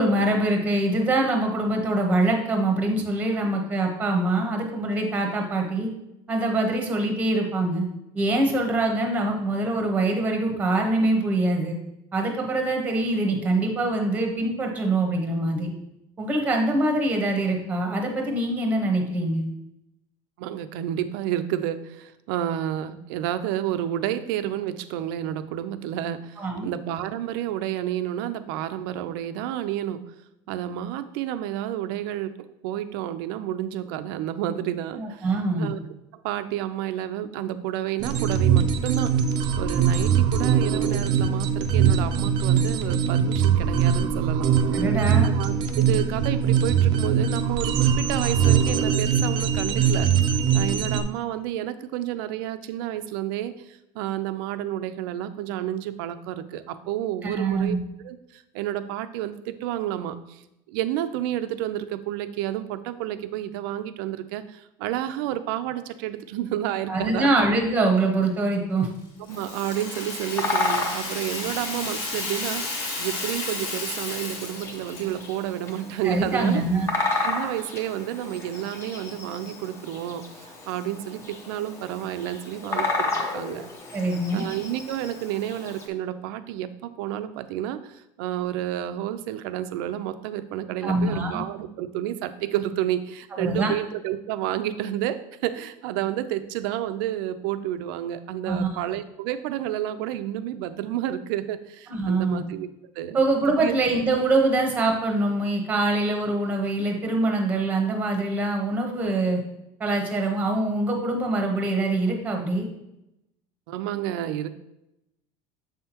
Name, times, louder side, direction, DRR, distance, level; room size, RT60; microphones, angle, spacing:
voice 1, 0.0-5.9 6.3-7.9 8.1-11.8 12.1-15.7 16.2-19.5 26.4-26.7 35.0-35.7 44.7-45.3 57.2-57.8 66.9-68.9 76.0-76.9 83.9-84.5 90.8-91.4 93.4-93.7 98.5-98.8 101.9-102.4 103.1-109.4 109.8-112.7, right 2 dB, 15° right, 3 dB, 0.9 m, -24 dB
voice 2, 20.4-30.0 30.5-32.3 32.6-35.3 35.6-35.8 36.2-39.1 39.6-44.5 45.2-50.1 50.5-57.8 58.0-60.4 60.7-67.3 69.3-76.6 77.2-83.7 84.3-102.7 103.0-103.2 103.5-103.8 113.7-114.5, right 12 dB, 85° right, 11 dB, 0.5 m, -30 dB
sound 1, 38.0-51.0, right 7 dB, 40° right, 0.4 m, -22 dB
Rattle (instrument), 69.3-75.3, left 3 dB, 80° left, 2.1 m, -33 dB
Bird vocalization bird call bird song, 69.3-85.9, left 3 dB, 25° left, 0.8 m, -33 dB
7.3 x 5.6 x 2.9 m, 0.87 s
cardioid pair, 180°, 11 cm